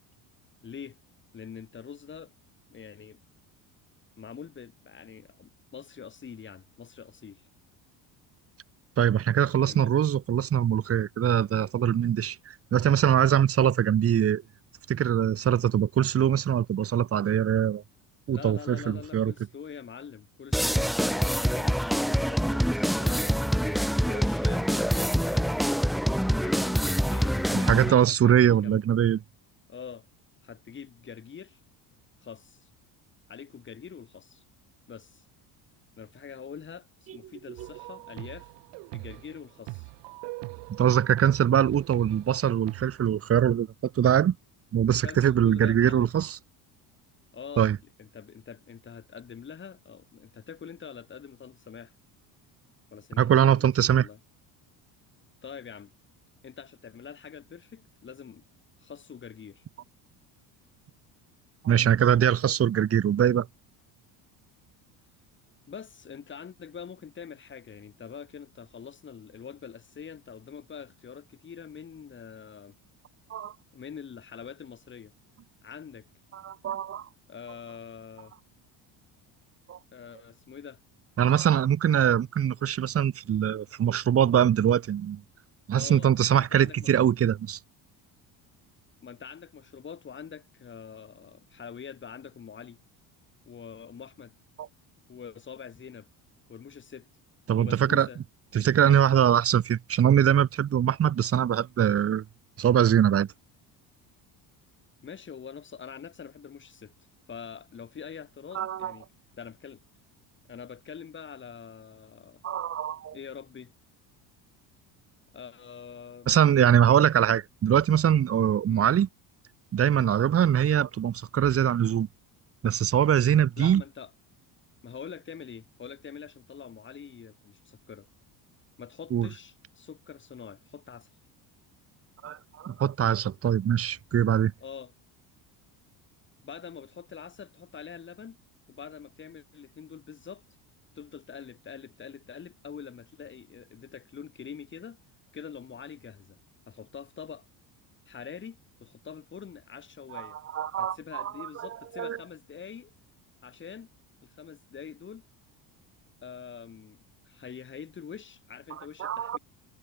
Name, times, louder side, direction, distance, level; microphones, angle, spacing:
voice 1, 0.6-1.0 1.3-2.3 2.7-3.2 4.2-7.5 9.6-9.9 18.3-25.8 26.3-27.5 27.9-28.8 29.7-30.1 30.4-31.6 32.2-32.7 33.3-34.4 34.9-35.3 36.0-38.5 38.9-39.9 45.0-46.1 47.3-47.7 48.0-51.9 52.9-54.2 55.4-55.9 56.4-58.4 58.8-59.6 65.7-72.8 73.7-75.1 75.6-76.1 77.3-78.3 79.9-80.8 85.7-87.0 89.0-92.8 93.5-94.3 95.1-96.1 96.5-97.1 97.6-98.2 98.8-99.2 105.0-106.9 107.3-109.1 109.3-109.8 110.5-112.4 113.1-113.7 115.3-116.8 118.7-118.9 123.6-124.1 124.8-128.1 128.8-131.1 134.6-134.9 136.4-138.4 138.7-140.4 140.9-145.0 145.3-146.4 146.7-147.5 148.1-150.4 150.8-152.9 153.4-153.9 154.2-155.2 156.2-157.0 157.2-159.4, left 7 dB, 30° left, 7.6 m, -44 dB
voice 2, 9.0-14.4 14.9-17.8 18.3-19.3 27.5-29.2 40.7-44.4 44.7-46.4 47.6-47.8 53.2-54.1 61.6-63.5 73.3-73.5 76.3-77.1 79.7-79.8 81.2-85.2 85.7-87.6 94.6-94.7 97.5-98.1 98.5-102.2 102.6-103.3 108.5-108.9 112.4-113.2 116.3-119.1 119.7-122.1 122.6-123.8 129.1-129.3 132.2-134.5 150.1-151.7 152.0-152.2 159.0-159.4, right 9 dB, 35° right, 2.7 m, -23 dB
sound 1, 20.5-27.9, equal, ahead, 0.5 m, -25 dB
sound 2, 37.6-42.8, right 27 dB, 85° right, 3.2 m, -41 dB
cardioid pair, 150°, 41 cm